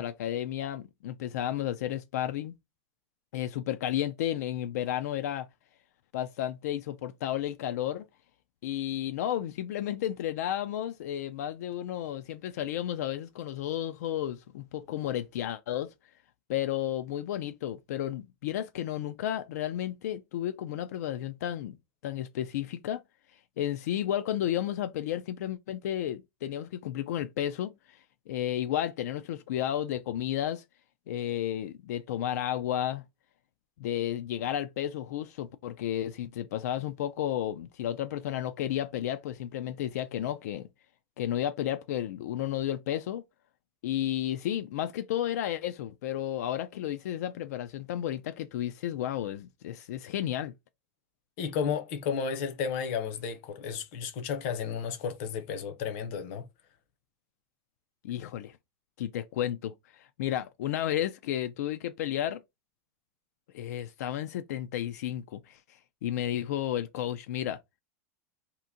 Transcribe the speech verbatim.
la academia, empezábamos a hacer sparring. Eh, súper caliente, en, en el verano era bastante insoportable el calor. Y no, simplemente entrenábamos, eh, más de uno, siempre salíamos a veces con los ojos un poco moreteados, pero muy bonito. Pero vieras que no, nunca realmente tuve como una preparación tan, tan específica. En sí, igual cuando íbamos a pelear, simplemente teníamos que cumplir con el peso, eh, igual tener nuestros cuidados de comidas, eh, de tomar agua, de llegar al peso justo, porque si te pasabas un poco, si la otra persona no quería pelear, pues simplemente decía que no, que, que no iba a pelear porque el- uno no dio el peso. Y sí, más que todo era eso, pero ahora que lo dices, esa preparación tan bonita que tuviste, wow, es, es, es genial. ¿Y cómo, y cómo es el tema, digamos, de cortes? Yo escucho que hacen unos cortes de peso tremendos, ¿no? Híjole, si te cuento. Mira, una vez que tuve que pelear, eh, estaba en setenta y cinco y me dijo el coach, mira,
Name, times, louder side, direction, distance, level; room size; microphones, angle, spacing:
voice 1, 0.0-2.5 3.3-5.5 6.1-8.1 8.6-15.9 16.5-21.8 22.0-23.0 23.6-28.0 28.3-30.6 31.1-33.0 33.8-40.7 41.2-43.2 43.8-50.5 58.0-58.6 59.0-62.4 63.5-67.6, left 11 dB, 85° left, 0.4 m, -32 dB
voice 2, 51.4-56.5, left 6 dB, 50° left, 0.7 m, -33 dB
2.8 x 2.5 x 3.6 m
supercardioid pair, 170°, 9 cm